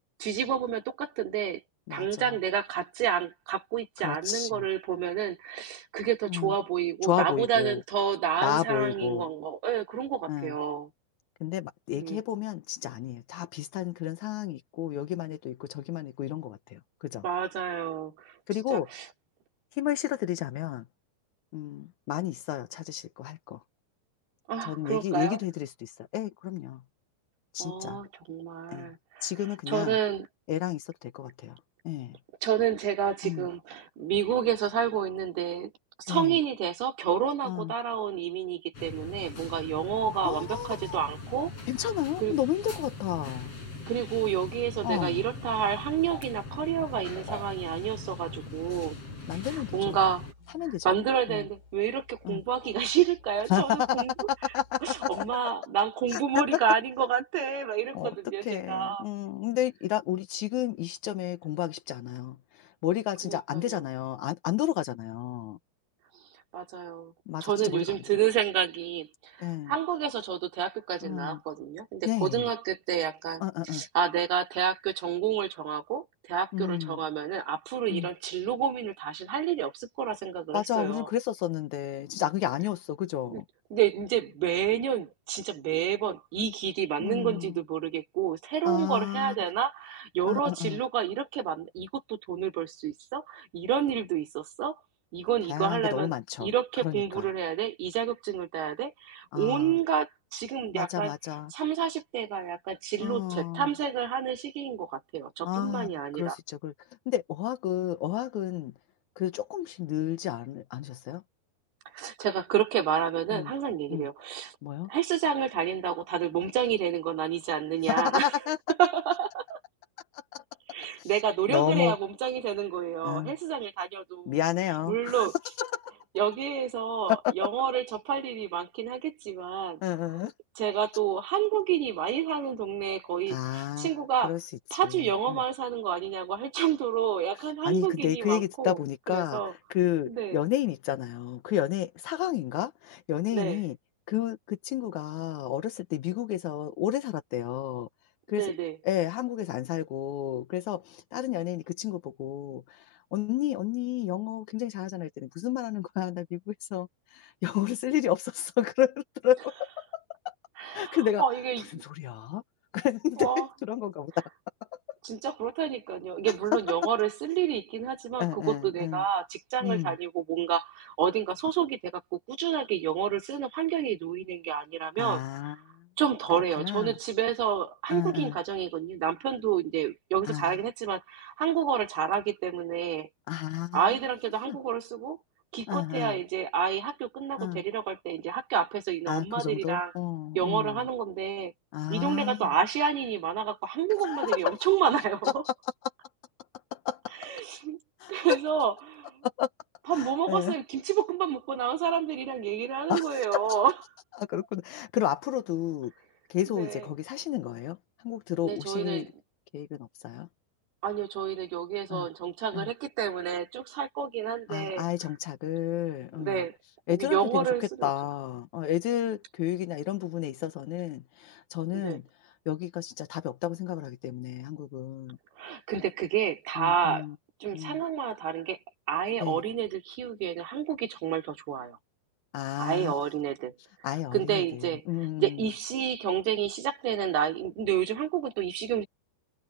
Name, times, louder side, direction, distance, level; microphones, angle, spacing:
voice 1, 0.2-1.6 1.9-10.9 11.9-12.2 17.2-18.3 18.7-18.8 24.5-25.4 27.6-29.3 29.7-30.3 32.4-35.7 36.0-41.5 42.2-42.4 43.9-48.9 49.7-50.2 50.5-54.1 54.8-59.0 63.3-63.8 66.5-67.1 67.4-81.1 83.3-83.4 83.7-94.8 95.1-96.1 96.4-101.1 101.5-106.4 111.9-114.5 114.9-118.3 118.8-119.6 120.7-124.4 124.9-125.3 126.2-129.8 130.6-134.3 134.7-138.8 139.1-139.5 140.1-140.4 143.3-143.6 148.4-148.8 160.6-161.8 163.2-163.5 165.0-175.2 176.0-183.1 183.7-185.2 185.5-189.9 190.4-191.5 191.9-195.3 197.2-197.8 198.1-199.1 199.9-203.7 206.6-206.8 208.4-209.1 210.8-214.8 216.2-216.6 216.9-217.9 221.7-222.0 225.4-227.1 227.4-228.6 228.9-231.8 232.6-233.5 234.1-234.8 235.2-238.9, right 9 dB, 75° right, 5.1 m, -29 dB
voice 2, 1.9-2.4 4.0-4.6 6.3-6.5 7.0-7.8 8.4-9.3 10.3-10.6 11.4-17.2 18.5-18.9 19.7-20.9 21.5-23.6 24.6-26.8 27.5-28.0 28.7-28.9 29.2-30.0 30.5-31.6 31.8-32.2 33.2-33.5 36.1-36.4 37.4-37.7 40.1-41.0 41.7-43.5 44.8-45.2 49.3-50.0 50.5-50.8 51.3-51.5 52.2-52.4 53.5-55.3 56.1-56.6 57.9-58.2 58.4-65.6 67.3-68.0 69.4-69.8 71.0-71.4 72.0-72.5 73.4-73.8 76.5-77.0 77.9-78.1 80.5-83.4 87.0-87.6 88.6-89.4 90.2-90.8 95.5-96.5 96.8-97.2 99.3-99.8 100.7-101.5 103.0-103.7 105.4-106.7 107.1-108.7 109.2-111.2 113.3-113.5 113.9-114.1 114.6-114.9 117.8-118.6 120.1-120.4 121.0-121.1 121.5-122.0 123.0-123.3 124.3-125.3 125.6-125.9 127.1-127.3 129.8-130.3 133.3-133.9 134.2-135.4 137.6-143.8 144.1-147.9 148.3-148.6 148.8-160.3 160.7-161.2 161.8-162.4 162.7-164.1 164.9-165.0 166.3-166.4 168.2-169.0 169.6-170.0 175.0-175.9 176.6-177.0 177.9-178.4 180.2-180.5 183.3-183.8 184.4-184.6 185.7-186.2 187.4-187.6 189.1-190.9 191.7-192.5 194.0-194.7 195.2-195.5 196.7-197.1 198.0-198.4 199.2-199.5 199.9-200.5 202.9-203.4 204.2-205.9 206.3-209.1 209.5-210.3 211.9-212.1 212.5-212.7 214.5-216.4 216.9-222.0 222.5-225.2 226.6-227.2 227.5-227.8 229.2-229.4 232.3-232.9 233.8-235.5, left 13 dB, 90° left, 1.7 m, -31 dB
sound 1, 38.7-50.3, left 3 dB, 35° left, 7.1 m, -41 dB
sound 2, 45.4-55.4, left 1 dB, 55° left, 6.9 m, -50 dB
omnidirectional pair, 4.7 m